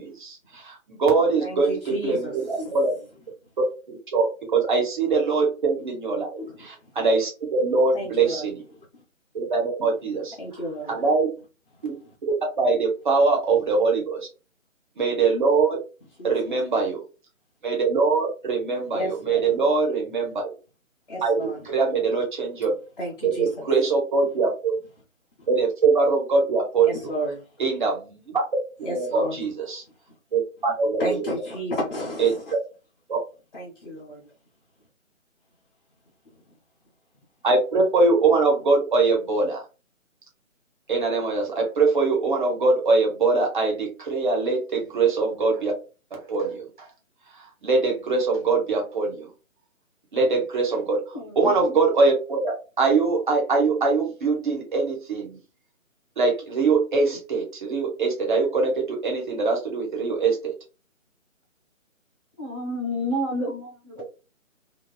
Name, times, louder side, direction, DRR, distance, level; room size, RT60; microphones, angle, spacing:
voice 1, 0.0-2.9 3.9-8.6 9.3-10.4 10.9-11.3 11.8-11.9 12.3-14.3 15.0-15.8 16.2-17.0 17.6-20.5 21.2-22.7 23.2-24.8 25.5-26.9 27.6-28.4 28.8-29.8 30.3-31.2 32.2-32.3 33.1-33.2 37.4-39.6 40.9-45.7 46.1-46.9 47.6-49.3 50.1-51.0 51.4-55.4 56.2-60.5, right 4 dB, 35° right, 0 dB, 1.0 m, -23 dB
voice 2, 1.4-2.7 6.4-6.7 7.9-8.5 8.9-9.0 10.4-10.9 16.2-16.3 18.9-19.5 21.1-21.6 23.0-23.7 26.8-27.4 28.8-29.4 31.0-32.5 33.5-34.2, equal, 40° left, -4 dB, 0.9 m, -32 dB
voice 3, 51.1-51.7 62.4-64.0, equal, 5° right, -16 dB, 0.7 m, -30 dB
2.9 x 2.2 x 2.2 m, 0.32 s
figure-of-eight pair, 145°, 41 cm